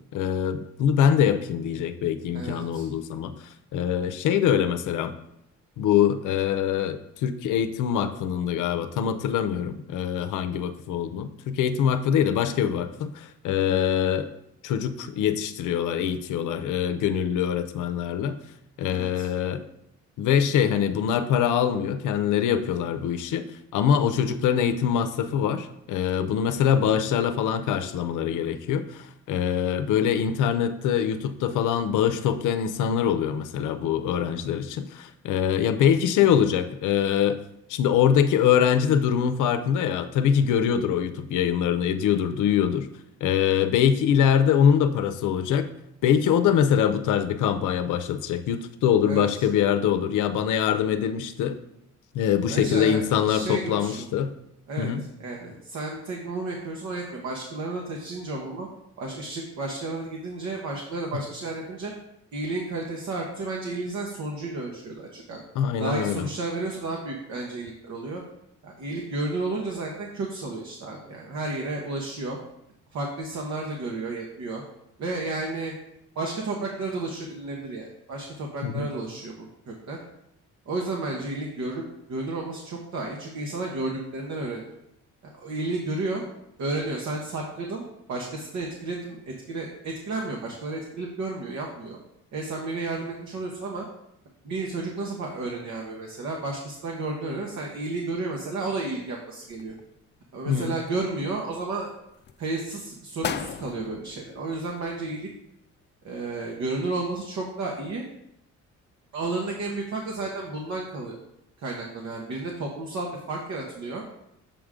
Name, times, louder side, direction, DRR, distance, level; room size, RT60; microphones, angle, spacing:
voice 1, 0.1-5.1 5.8-14.3 14.6-18.4 18.8-19.6 20.2-37.4 37.7-42.9 43.2-45.7 46.0-51.6 52.1-54.3 54.8-55.0 65.6-66.3 78.6-78.9 100.5-100.7, left 8 dB, 80° left, 10 dB, 0.6 m, -24 dB
voice 2, 2.3-2.9 18.9-19.3 49.1-49.5 52.5-54.1 54.7-54.9 55.2-58.7 59.0-61.9 62.3-65.4 65.8-68.2 68.6-72.4 72.9-74.6 75.0-75.7 76.1-80.0 80.7-81.8 82.1-84.7 85.2-86.2 86.6-87.8 88.1-92.0 92.3-93.8 94.4-99.7 100.3-101.9 102.4-105.3 106.0-108.0 109.1-111.2 111.6-114.0, right 2 dB, 65° right, 0 dB, 1.1 m, -32 dB
sound 1, 99.5-100.3 100.7-101.5 102.1-102.4 102.9-103.0 103.2-105.1 105.4-105.5, left 8 dB, 35° left, 0.4 m, -37 dB
7.1 x 4.8 x 3.7 m, 0.81 s
cardioid pair, 90°, 30 cm